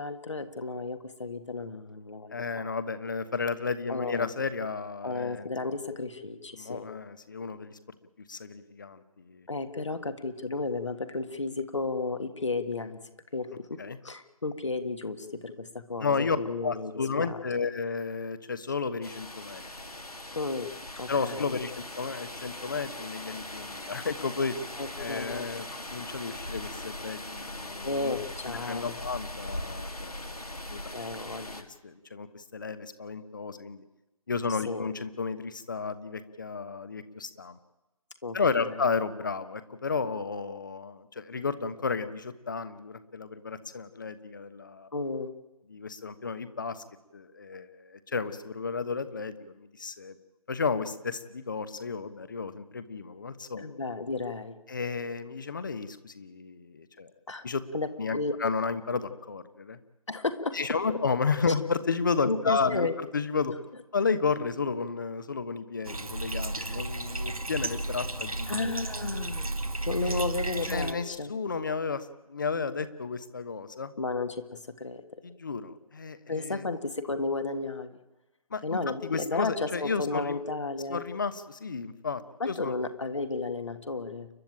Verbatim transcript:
Altro ho detto: "No, io questa vita non non la voglio Eh, no, vabbè, fare." n fare l'atletica in maniera Ho seria ho è grandi sacrifici, sì. mo ehm, sì, è uno degli sport più sacrificanti. Eh, però capito, lui aveva proprio il fisico i piedi anzi, più che Okay. i piedi giusti per questa No, cosa, io quindi mi dispiace. assolutamente cioè solo per i cento metri. Mh, Però solo per i okay. cento me cento metri negli anni duemila. Ecco, poi, Okay. ehm, son cominciati a uscire questi atleti Eh, negli anni ciao. 'novanta, cioè Eh, assolutamente con voglia. queste cioè con queste leve spaventose, quindi io sono diciamo un Sì. centometrista di vecchia di vecchio stampo. Però in realtà Okay. ero bravo, ecco, però cioè ricordo ancora che a diciotto anni, durante la preparazione atletica della Mh. di questo campionato di basket, ehm, c'era questo preparatore atletico e mi disse facevamo questi test di corsa, io vabbè arrivavo sempre primo come al Eh solito, beh, direi. e mi dice: "Ma lei scusi, cioè a diciotto anni ancora non ha imparato a correre?" Dice: "Ma come? Ho partecipato a In che gare, ho sen partecipato" "Ma lei corre solo con solo con i piedi, con le gambe, non non tiene le braccia giuste." Ah, che non muovevi le E braccia. nessuno mi aveva s mi aveva detto questa cosa Ma non ci posso Ti credere. giuro, e Pensa e quanti secondi guadagnavi. Ma Eh no, infatti le le questa cosa braccia cioè son io son ri fondamentali, son eh. rimasto sì, infatti, Ma io tu sono non avevi l'allenatore?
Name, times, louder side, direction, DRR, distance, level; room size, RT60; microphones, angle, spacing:
voice 1, 0.0-2.4 3.9-4.3 5.0-6.9 9.5-13.0 13.3-16.9 17.2-17.4 20.3-20.7 21.0-21.6 24.8-25.5 27.8-28.9 30.9-31.7 34.7-34.9 38.2-38.7 44.9-45.3 53.6-54.6 57.3-57.5 57.7-58.3 60.1-60.6 62.2-62.9 66.5-66.8 68.5-69.5 69.9-71.3 74.0-75.0 76.3-78.0 78.6-81.0 82.4-84.3, left 3 dB, 55° left, 8 dB, 1.6 m, -33 dB
voice 2, 2.3-5.5 6.5-7.8 8.3-9.5 13.8-14.0 16.0-16.4 16.6-19.6 21.1-24.5 25.0-28.2 28.7-30.8 31.5-33.8 34.3-37.6 38.3-44.9 45.7-46.8 47.1-50.1 50.5-53.6 54.7-57.1 57.4-57.6 58.0-59.8 60.5-63.5 63.9-68.5 70.1-70.2 70.7-73.9 75.2-76.6 78.5-80.4 80.9-82.7, left 5 dB, 35° left, 13 dB, 1.2 m, -32 dB
sound 1, 19.0-31.6, left 1 dB, 80° left, 2.5 m, -40 dB
Bathtub (filling or washing), 65.8-70.9, right 2 dB, 70° right, 1.9 m, -33 dB
29.5 x 12.0 x 8.9 m, 1.0 s
figure-of-eight pair, 155°, 19 cm